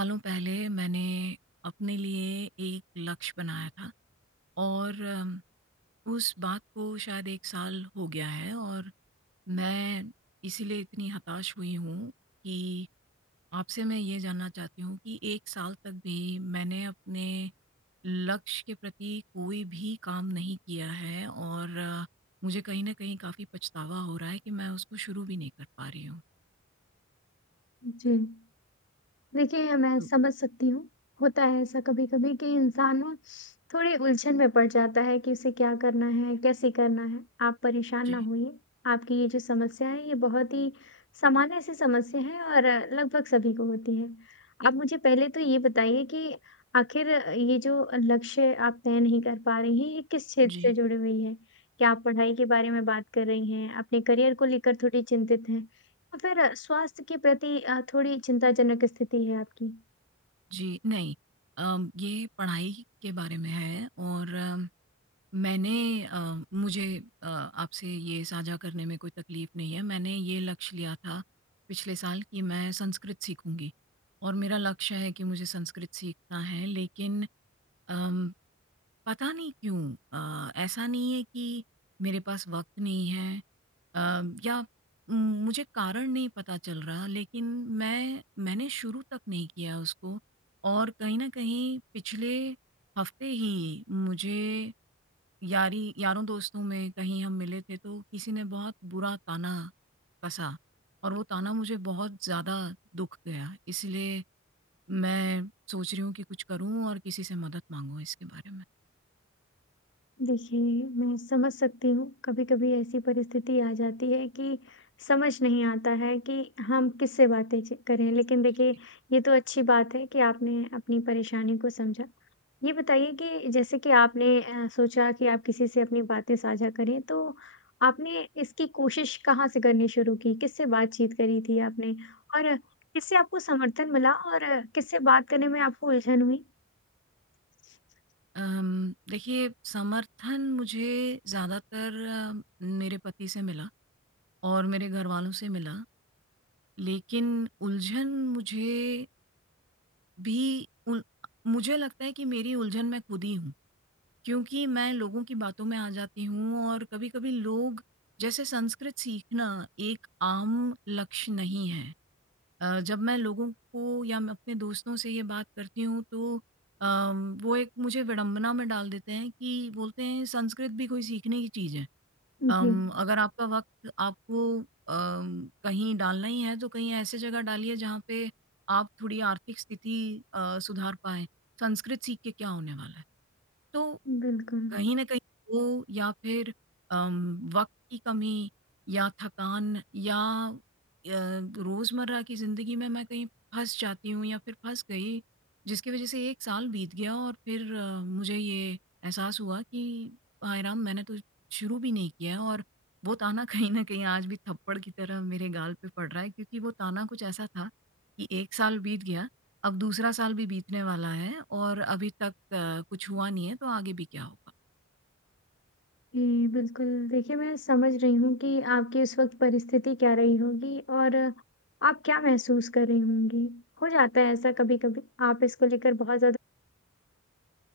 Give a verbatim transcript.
सालों पहले मैंने अपने लिए एक लक्ष्य बनाया था और अम, उस बात को शायद एक साल हो गया है और मैं इसीलिए इतनी हताश हुई हूँ कि आपसे मैं ये जानना चाहती हूँ कि एक साल तक भी मैंने अपने लक्ष्य के प्रति कोई भी काम नहीं किया है और अ, मुझे कहीं न कहीं काफ़ी पछतावा हो रहा है कि मैं उसको शुरू भी नहीं कर पा रही हूँ। जी। देखिए, मैं समझ सकती हूँ। होता है ऐसा कभी-कभी कि इंसान ना थोड़ी उलझन में पड़ जाता है कि उसे क्या करना है, कैसे करना है। आप परेशान ना जी। होइए। आपकी ये जो समस्या है, ये बहुत ही सामान्य-सी समस्या है और लगभग सभी को होती है। आप मुझे पहले तो ये बताइए कि आखिर ये जो लक्ष्य आप तय नहीं कर पा रही हैं, ये किस क्षेत्र से जी। जुड़ी हुई है? क्या आप पढ़ाई के बारे में बात कर रही हैं? अपने करियर को लेकर थोड़ी चिंतित हैं? या फिर स्वास्थ्य के प्रति अ, थोड़ी चिंताजनक स्थिति है आपकी? जी, नहीं। अम, ये पढ़ाई के बारे में है और अम, मैंने अ, मुझे अ, आपसे ये साझा करने में कोई तकलीफ़ नहीं है। मैंने ये लक्ष्य लिया था पिछले साल कि मैं संस्कृत सीखूँगी और मेरा लक्ष्य है कि मुझे संस्कृत सीखना है लेकिन अम, पता नहीं क्यों अ, ऐसा नहीं है कि मेरे पास वक़्त नहीं है अ, या उम, मुझे कारण नहीं पता चल रहा लेकिन मैं मैंने शुरू तक नहीं किया उसको और कहीं न कहीं पिछले हफ़्ते ही मुझे यारी यारों दोस्तों में कहीं हम मिले थे तो किसी ने बहुत बुरा ताना कसा और वो ताना मुझे बहुत ज़्यादा दुःख गया। इसलिए मैं सोच रही हूँ कि कुछ करूँ और किसी से मदद माँगूँ इसके बारे में। देखिए, मैं समझ सकती हूँ, कभी-कभी ऐसी परिस्थिति आ जाती है कि समझ नहीं आता है कि हम किससे बातें च करें। लेकिन देखिए, ये तो अच्छी बात है कि आपने अपनी परेशानी को समझा। ये बताइए कि जैसे कि आपने अ, सोचा कि आप किसी से अपनी बातें साझा करें, तो आपने इसकी कोशिश कहाँ से करनी शुरू की? किससे बातचीत करी थी आपने? और किससे आपको समर्थन मिला और किससे बात करने में आपको उलझन हुई? अम, देखिए समर्थन मुझे ज़्यादातर अ, मेरे पति से मिला और मेरे घरवालों से मिला। लेकिन उलझन मुझे भी उल मुझे लगता है कि मेरी उलझन मैं खुद ही हूँ। क्योंकि मैं लोगों की बातों में आ जाती हूँ और कभी-कभी लोग जैसे संस्कृत सीखना एक आम लक्ष्य नहीं है। अ, जब मैं लोगों को या मैं अपने दोस्तों से ये बात करती हूँ तो अम, वो एक मुझे विडंबना में डाल देते हैं कि बोलते हैं संस्कृत भी कोई सीखने की चीज़ है। जी। अम, अगर आपका वक़्त आपको अम, कहीं डालना ही है तो कहीं ऐसे जगह डालिए जहाँ पे आप थोड़ी आर्थिक स्थिति अ, सुधार पाएँ। संस्कृत सीख के क्या होने वाला है? तो बिल्कुल। कहीं न कहीं वो या फिर अम, वक़्त की कमी या थकान या अ, रोज़मर्रा की ज़िंदगी में मैं कहीं फँस जाती हूँ या फिर फँस गई, जिसकी वज़ह से एक साल बीत गया और फिर अ, मुझे ये एहसास हुआ कि हाय राम! मैंने तो शुरू भी नहीं किया और वो ताना कहीं न कहीं आज भी थप्पड़ की तरह मेरे गाल पे पड़ रहा है क्योंकि वो ताना कुछ ऐसा था कि एक साल बीत गया, अब दूसरा साल भी बीतने वाला है और अभी तक अ, कुछ हुआ नहीं है, तो आगे भी क्या होगा? जी, बिल्कुल। देखिए, मैं समझ रही हूँ कि आपकी उस वक़्त परिस्थिति क्या रही होगी और आप क्या महसूस कर रही होंगी। हो जाता है ऐसा कभी-कभी, आप इसको लेकर बहुत ज़्यादा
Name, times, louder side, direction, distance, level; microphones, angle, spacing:
voice 1, 0.0-1.4 1.6-3.9 4.6-5.4 6.1-8.9 9.5-10.1 10.4-12.1 12.4-12.9 13.5-17.5 18.0-22.1 22.4-25.5 25.8-26.2 30.0-30.1 38.1-38.3 50.4-50.7 60.5-61.1 61.6-64.7 65.3-71.2 71.7-73.7 74.2-77.3 77.9-78.3 79.1-81.6 82.0-83.4 83.9-84.7 85.1-90.2 90.6-92.6 93.0-94.7 95.4-99.7 100.2-100.6 101.0-104.2 104.9-108.6 138.3-143.7 144.4-145.8 146.8-149.1 150.2-151.0 151.4-153.5 154.2-157.8 158.2-161.9 162.6-166.4 166.8-171.9 172.5-178.3 178.7-181.3 181.6-183.0 183.7-184.0 184.7-185.2 185.5-186.5 186.9-188.5 188.9-190.6 191.0-195.2 195.6-200.2 200.4-201.2 201.5-202.6 203.0-207.7 208.2-209.3 209.6-214.4, right 2 dB, 80° right, 4.8 m, -32 dB
voice 2, 27.8-28.4 29.3-30.9 31.2-38.6 38.8-40.8 41.2-44.2 44.6-46.4 46.7-51.4 51.8-55.7 56.1-59.8 110.2-114.6 115.1-122.1 122.6-127.5 127.8-132.6 132.9-136.4 172.4-172.8 184.1-184.8 216.1-221.3 221.8-226.4, left 2 dB, 65° left, 2.6 m, -25 dB
head